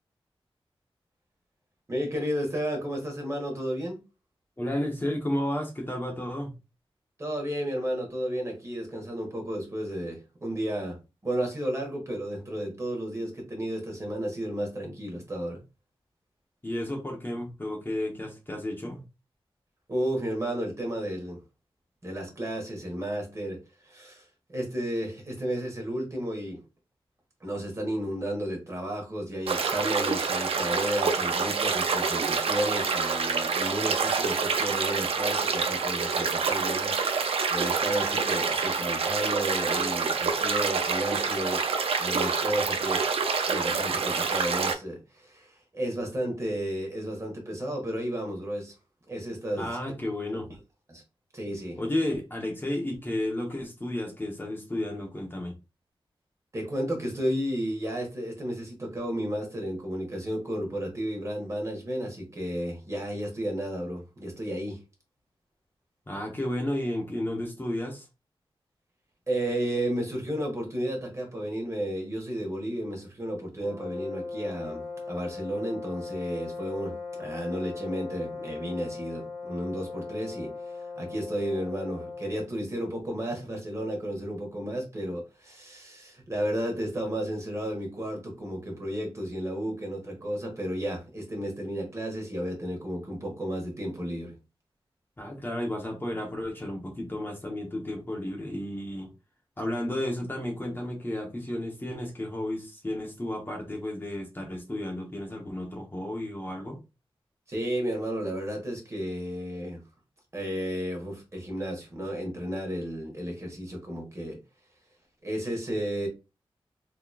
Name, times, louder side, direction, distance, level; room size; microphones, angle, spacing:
voice 1, 1.9-4.0 7.2-11.0 11.2-15.6 19.9-21.4 22.0-26.6 27.4-41.6 42.0-48.7 49.1-49.8 50.9-51.0 51.3-51.8 56.5-64.8 69.3-94.3 107.5-109.8 110.3-114.4 115.2-116.1, equal, 30° right, 1.4 m, -33 dB
voice 2, 4.6-6.5 16.6-19.0 49.6-50.5 51.8-55.5 66.1-68.1 95.2-99.1 99.6-106.8, left 1 dB, 20° left, 1.0 m, -32 dB
sound 1, 29.5-44.7, right 5 dB, 90° right, 0.5 m, -27 dB
sound 2, 73.6-82.5, left 4 dB, 5° right, 1.7 m, -39 dB
3.9 x 3.1 x 2.3 m
wide cardioid pair, 115°, 9 cm